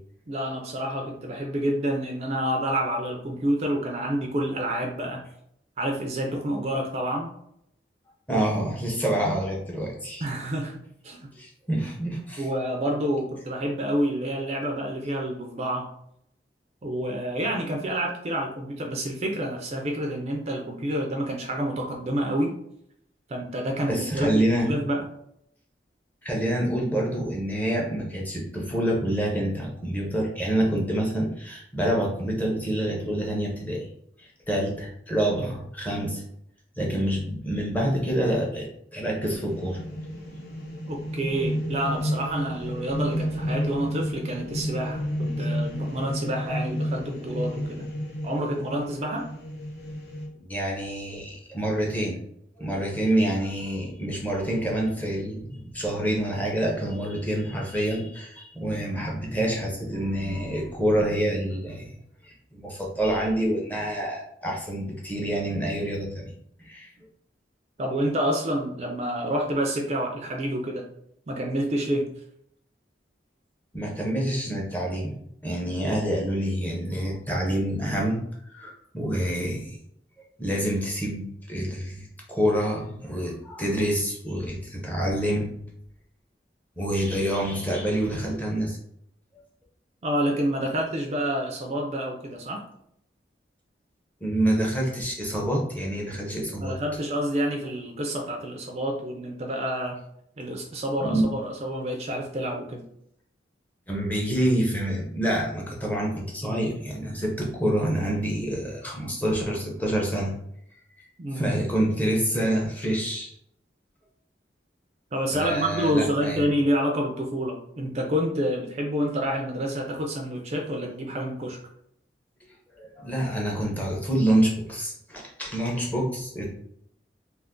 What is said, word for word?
لا انا بصراحه كنت بحب جدا ان انا اقعد العب على الكمبيوتر، وكان عندي كل الالعاب بقى. عارف ازاي تخنق جارك طبعا. اه، لسه بلعبها لغاية دلوقتي. وبرضه كنت بحب قوي اللي هي اللعبه بقى اللي فيها الضفدعه. ويعني كان في العاب كتير على الكمبيوتر، بس الفكره نفسها فكره ان انت الكمبيوتر ده ما كانش حاجه متقدمه قوي. فانت ده كان بس بالنسبه لك خلينا اختلاف بقى. خلينا نقول برضو ان هي ما كانتش الطفولة كلها كانت على الكمبيوتر. يعني انا كنت مثلا بلعب على الكمبيوتر كتير لغاية اولى تانية ابتدائي، تالتة، رابعة، خمسة. لكن مش من بعد كده، لا، بقيت اركز في الكورة. اوكي، لا انا بصراحه انا الرياضه اللي كانت في حياتي وانا طفل كانت السباحه. كنت بتمرن سباحه يعني، ودخلت بطولات وكده. عمرك اتمرنت سباحه؟ يعني مرتين مرتين يعني مش مرتين كمان في شهرين ولا حاجة، لا كانوا مرتين حرفيا. وما حبيتهاش، حسيت ان الكورة هي المفضلة عندي، وانها احسن بكتير يعني من اي رياضة تانية. طب وانت اصلا لما رحت بقى السكه الحديد وكده ما كملتش ليه؟ ما كملتش التعليم. يعني اهلي قالوا لي ان التعليم اهم، ولازم تسيب الكورة وتدرس وتتعلم، وضيعوا مستقبلي ودخلت هندسة. اه، لكن ما دخلتش بقى اصابات بقى وكده صح؟ ما دخلتش إصابات. يعني إيه دخلتش ما إصابات؟ دخلتش قصدي يعني في القصه بتاعت الاصابات، وان انت بقى الاصابه ورا اصابه ورا اصابه ما بقتش عارف تلعب وكده. كان بيجي لي في لا أنا كنت- طبعا كنت صغير. يعني أنا سبت الكورة وأنا عندي آه، خمستاشر ستاشر سنة، مم. فكنت لسه فريش. طب اسالك برضه فلا سؤال يعني. تاني ليه علاقه بالطفوله. انت كنت بتحب وانت رايح المدرسه تاخد سندوتشات ولا تجيب حاجه من الكشك؟ لا، أنا كنت على طول لانش بوكس. لانش بوكس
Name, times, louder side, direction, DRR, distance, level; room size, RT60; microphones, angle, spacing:
voice 1, 0.3-5.2 5.8-7.4 10.2-10.8 11.0-11.3 12.4-15.9 16.8-22.5 23.3-24.4 24.7-25.0 40.9-47.9 48.2-49.3 67.8-70.9 71.3-72.1 90.0-92.6 96.6-100.0 100.4-102.8 111.2-111.5 115.1-121.6, equal, 35° right, 2 dB, 0.4 m, -28 dB
voice 2, 8.3-10.3 11.4-12.5 23.9-24.7 26.2-33.9 34.2-36.2 36.8-39.8 50.4-52.2 52.6-62.0 62.2-66.3 66.6-66.9 73.7-75.2 75.4-78.2 78.5-79.8 80.4-85.5 86.8-88.8 94.2-96.7 101.0-101.2 103.9-110.3 111.3-113.3 115.3-116.4 122.8-126.5, right 1 dB, 10° left, -2 dB, 0.6 m, -27 dB
sound 1, 39.5-50.3, equal, 65° left, 0.8 m, -31 dB
2.5 x 2.4 x 3.6 m, 0.72 s
head